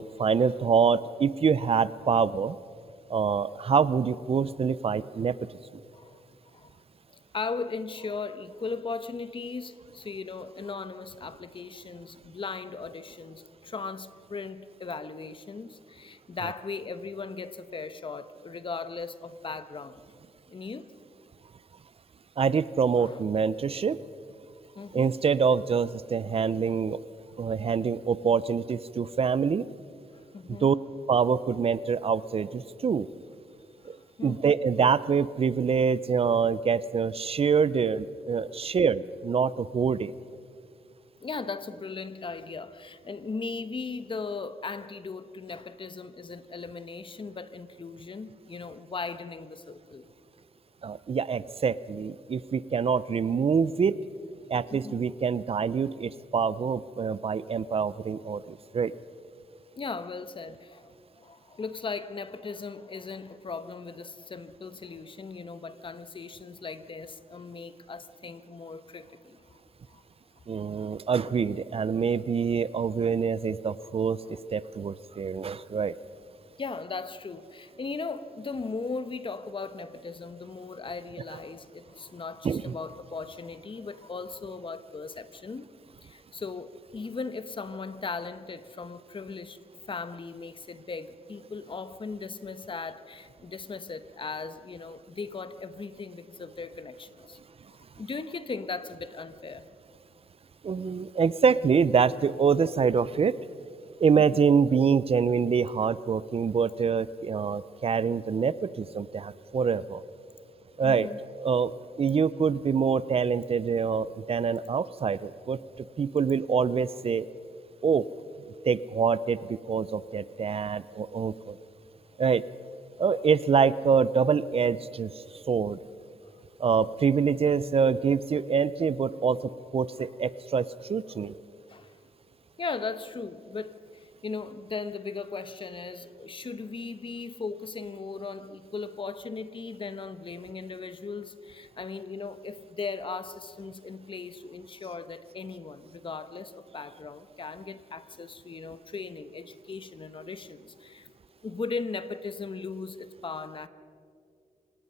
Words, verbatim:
Final thought, if you had power, uh, how would you personally fight nepotism? I would ensure equal opportunities. So, you know, anonymous applications, blind auditions, transparent evaluations. That way, everyone gets a fair shot, regardless of background. And you? I did promote mentorship instead of just handling, uh, handing opportunities to family. Those power could mentor outsiders too. They, that way, privilege uh, gets uh, shared, uh, shared, not hoarded. Yeah, that's a brilliant idea. And maybe the antidote to nepotism isn't elimination, but inclusion, you know, widening the circle. Uh, yeah, exactly. If we cannot remove it, at least we can dilute its power uh, by empowering others, right? Yeah, well said. Looks like nepotism isn't a problem with a simple solution, you know, but conversations like this uh, make us think more critically. Mm, agreed. And maybe awareness is the first step towards fairness, right? Yeah, that's true. And you know, the more we talk about nepotism, the more I realize it's not just about opportunity, but also about perception. So even if someone talented from a privileged family makes it big, people often dismiss that dismiss it as, you know, they got everything because of their connections. Don't you think that's a bit unfair? Exactly, that's the other side of it. Imagine being genuinely hardworking but uh, uh, carrying the nepotism tag forever. Right. Uh, you could be more talented uh, than an outsider, but people will always say, oh, they got it because of their dad or uncle. Right. Uh, it's like a double edged sword. Uh, privileges uh, gives you entry but also puts extra scrutiny. Yeah, that's true. But you know, then the bigger question is, should we be focusing more on equal opportunity than on blaming individuals? I mean, you know, if there are systems in place to ensure that anyone, regardless of background, can get access to, you know, training, education, and auditions, wouldn't nepotism lose its power naturally?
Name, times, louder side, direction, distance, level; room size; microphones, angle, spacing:
voice 1, 0.0-2.6 3.1-5.4 22.4-24.0 24.9-27.0 27.4-29.7 30.5-30.8 31.1-33.1 33.9-34.0 34.2-40.1 50.8-54.0 54.5-58.9 70.5-75.9 82.4-82.7 100.6-103.4 104.0-110.0 110.8-111.1 111.4-111.7 112.0-115.6 116.0-117.3 117.8-118.1 118.7-121.6 122.2-122.4 123.0-125.1 125.5-125.8 126.6-131.3, right 6 dB, 45° right, 0.5 m, -25 dB
voice 2, 7.3-20.0 20.5-20.8 23.0-23.2 24.8-25.1 30.3-30.7 33.8-34.5 41.2-50.1 54.7-55.0 59.8-60.9 61.2-69.4 69.9-70.0 70.7-70.9 74.2-74.4 76.6-85.7 86.0-89.6 89.9-97.4 97.7-99.7 104.2-104.5 110.8-111.2 130.0-130.1 131.7-132.0 132.6-151.1 151.4-153.7, left 4 dB, 40° left, 1.1 m, -38 dB
26.5 x 18.0 x 5.7 m
cardioid pair, 95°, 13 cm